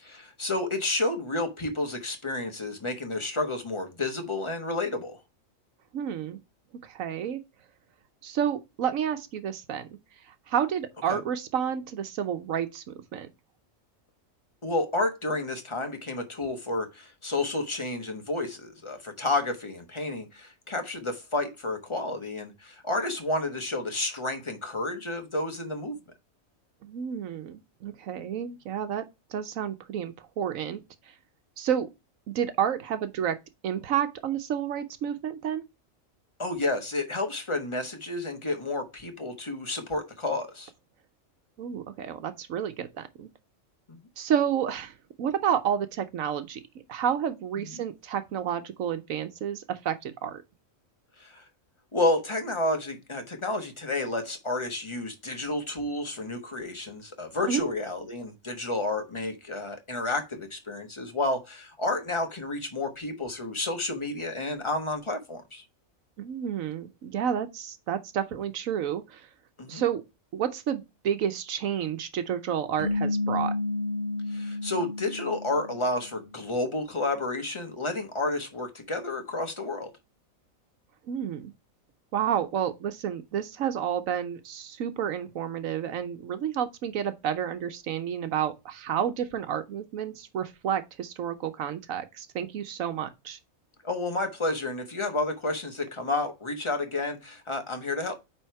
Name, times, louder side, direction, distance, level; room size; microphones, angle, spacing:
voice 1, 0.0-5.2 11.1-11.2 14.6-26.0 36.4-40.7 43.9-44.0 47.6-47.8 51.2-51.4 51.9-65.6 69.6-69.8 74.3-79.9 93.8-98.1, left 2 dB, 25° left, 1.2 m, -30 dB
voice 2, 5.9-6.4 6.8-7.4 8.2-9.9 10.5-13.3 26.8-30.8 31.6-31.9 32.3-33.4 33.6-35.6 41.6-43.3 44.2-46.6 46.9-50.4 57.5-57.6 66.2-69.3 69.7-70.0 70.3-73.5 81.1-81.5 82.1-93.4, right 9 dB, 75° right, 1.1 m, -30 dB
sound 1, 72.8-76.1, left 2 dB, 15° right, 3.4 m, -31 dB
9.1 x 3.5 x 4.5 m
omnidirectional pair, 1.4 m